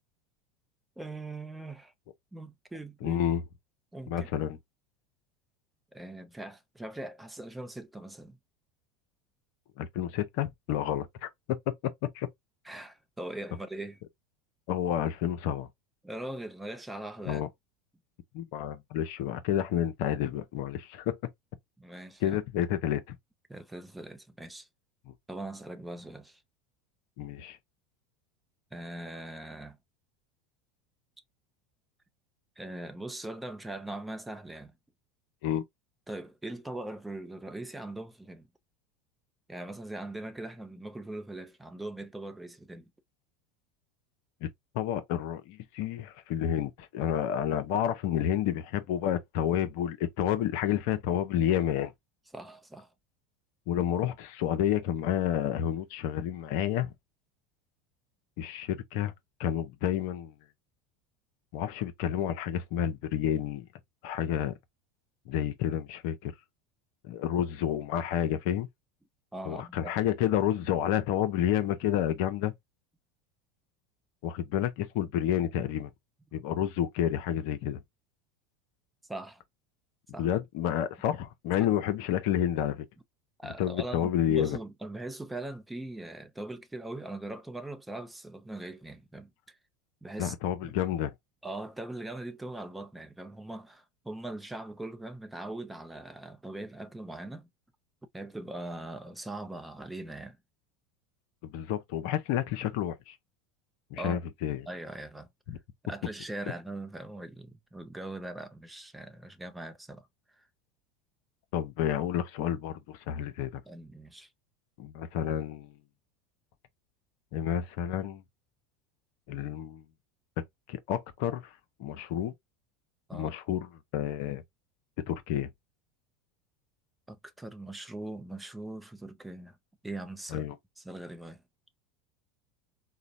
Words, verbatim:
آه ممكن. امم ممكن. مثلا. آه في آخر- مش عارف ليه حاسس ألفين وستة مثلا. ألفين وستة؟ لا غلط. طب ايه امال ايه؟ هو ألفين وسبعة. يا راجل ما جاتش على واحدة يعني. اه. معلش بقى كده احنا نتعادل بقى، معلش. ماشي يا كده عم. تلاتة تلاتة. كده تلاتة تلاتة ماشي. طب انا هسألك بقى سؤال. ماشي. آه آه بص السؤال ده مش عارف نوعا ما سهل يعني. مم. طيب ايه الطبق الر- الرئيسي عندهم في الهند؟ يعني مثلا زي عندنا كده احنا بناكل فول وفلافل، عندهم ايه الطبق الرئيسي في الهند؟ الطبق الرئيسي في الهند، انا انا بعرف ان الهند بيحبوا بقى التوابل التوابل الحاجه اللي فيها توابل ياما يعني. صح صح. ولما رحت السعوديه كان معايا هنود شغالين معايا في الشركه، كانوا دايما ما اعرفش بيتكلموا عن حاجه اسمها البرياني، حاجه زي كده مش فاكر. رز ومعاه حاجه، فاهم؟ هو اه كان اه. حاجه كده رز وعليها توابل ياما كده جامده. واخد بالك اسمه البرياني تقريبا، بيبقى رز وكاري حاجه زي كده. صح صح بجد مع صح، مع اني صح. ما بحبش الاكل الهندي على فكره، بسبب انا التوابل بص الياما. انا أنا بحسه فعلا في آه، توابل كتير قوي، انا جربته مره بصراحه بس بطني وجعتني يعني فاهم. لا بحس. توابل جامده. اه التوابل الجامده دي بتوجع البطن يعني فاهم. هما هما الشعب كله فاهم متعود على طبيعه اكل معينه، هي بتبقى صعبه علينا يعني. بالظبط، وبحس ان الاكل شكله وحش، مش اه عارف ازاي. ايوه ايوه فاهم. اكل الشارع ده فاهم وال- والجو ده لا مش مش جاي معايا بصراحه. طب اقول لك سؤال برضو سهل زي ده. يعني ماشي. مثلا مثلا الم- اكتر مشروب اه مشهور آه، في تركيا. اكتر مشروب مشهور في تركيا؟ ايه يا عم السؤال؟ ايوه. سؤال غريب أوي.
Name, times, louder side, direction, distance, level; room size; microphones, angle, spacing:
voice 1, 1.0-1.9 2.3-3.2 3.9-4.6 5.9-8.4 12.6-14.0 16.0-17.4 21.8-22.4 23.5-24.7 25.3-26.4 28.7-29.8 32.6-34.7 36.1-38.5 39.5-42.9 52.3-52.9 69.3-69.9 79.1-79.4 80.1-80.3 81.6-81.7 83.4-89.6 90.0-90.3 91.4-97.5 98.1-100.4 104.0-104.2 104.7-105.3 105.8-110.1 110.4-110.5 113.7-114.3 123.1-123.3 127.1-129.6 129.8-130.5 130.8-131.4, right 2 dB, 10° right, 0.6 m, -41 dB
voice 2, 3.0-3.4 4.1-4.6 9.8-11.3 11.7-12.3 14.7-15.7 17.2-17.5 18.3-21.2 22.2-23.2 27.2-27.6 35.4-35.6 44.4-44.5 44.7-51.9 53.7-56.9 58.4-59.1 59.4-60.3 61.5-63.7 64.0-64.5 65.3-66.3 67.0-68.7 69.5-72.5 74.2-75.9 76.3-77.8 80.2-82.9 83.6-84.6 90.2-91.1 101.4-103.2 103.9-104.6 105.5-105.6 111.5-113.6 114.8-115.7 117.3-118.2 119.3-119.8 120.7-121.5 121.8-122.3 123.1-124.4 125.1-125.5 130.3-130.5, left 10 dB, 65° left, 0.5 m, -30 dB
3.8 x 2.1 x 2.5 m
hypercardioid pair, 80°, 0 cm